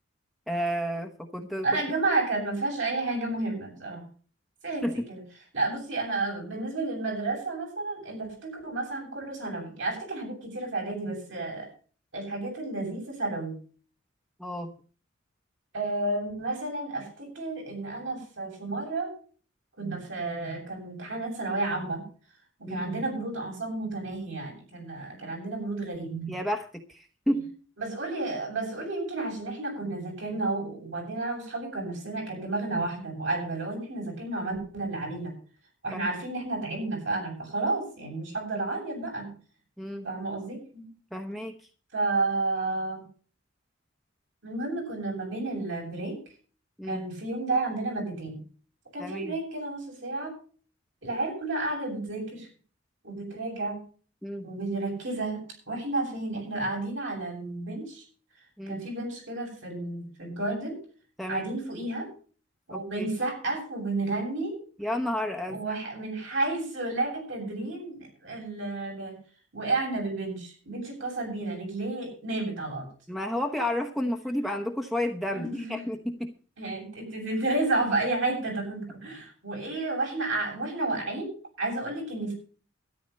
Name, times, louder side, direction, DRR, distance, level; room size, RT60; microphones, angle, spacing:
voice 1, 0.5-1.8 4.8-5.0 14.4-14.7 22.7-22.9 26.3-27.6 35.9-36.1 38.6-38.7 39.8-40.1 41.1-41.5 46.8-47.0 49.0-49.3 54.2-54.5 58.6-58.8 61.2-61.5 62.7-63.1 64.8-65.6 73.1-76.3, equal, ahead, 2 dB, 1.0 m, -31 dB
voice 2, 1.6-4.1 4.6-5.2 5.5-11.7 12.1-13.5 15.7-19.1 19.8-22.0 22.7-26.4 27.8-35.3 35.8-39.4 40.0-40.9 41.9-43.0 44.4-46.2 46.9-48.4 48.9-50.3 51.0-52.5 53.0-53.8 54.4-58.0 58.7-60.8 61.3-62.1 62.7-64.6 65.5-69.2 69.5-72.9 75.3-75.8 76.6-82.3, right 2 dB, 70° right, 1 dB, 7.8 m, -31 dB
13.0 x 11.0 x 5.4 m, 0.40 s
head